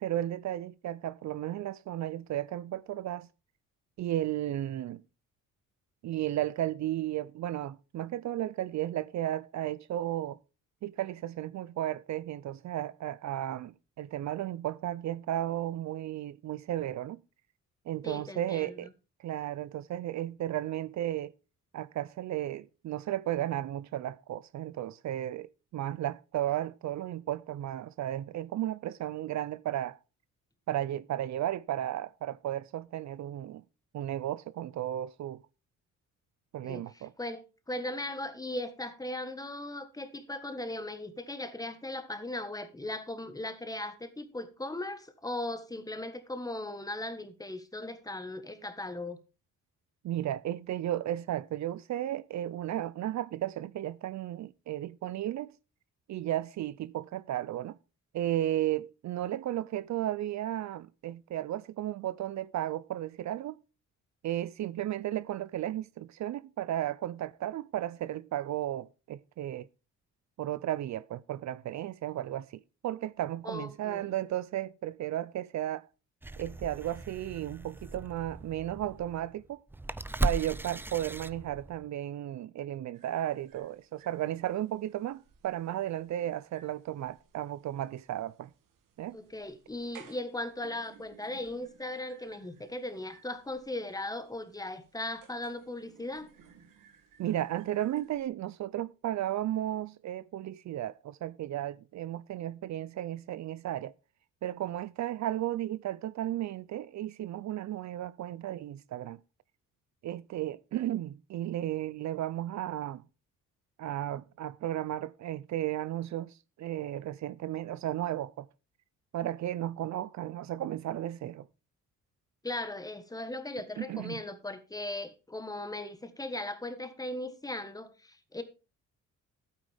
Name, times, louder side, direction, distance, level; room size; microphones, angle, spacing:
voice 1, 0.0-3.3 4.0-5.0 6.0-10.4 10.8-17.2 17.9-18.9 19.2-21.3 21.7-30.0 30.7-33.6 33.9-35.4 36.5-37.1 50.0-55.5 56.1-57.8 58.1-63.6 64.2-69.7 70.4-75.9 76.4-79.6 80.2-88.5 89.0-89.2 97.2-103.9 104.4-109.2 110.0-113.0 113.8-118.5 119.1-121.5 123.8-124.2, right 13 dB, 60° right, 0.5 m, -34 dB
voice 2, 18.0-18.9 36.6-37.4 37.7-49.2 73.4-74.1 89.1-96.3 122.4-128.4, left 1 dB, 10° left, 1.4 m, -38 dB
sound 1, 76.2-81.9, right 2 dB, 5° right, 0.4 m, -37 dB
sound 2, 82.9-98.3, right 7 dB, 80° right, 2.1 m, -60 dB
12.0 x 9.2 x 3.4 m
cardioid pair, 125°, 32 cm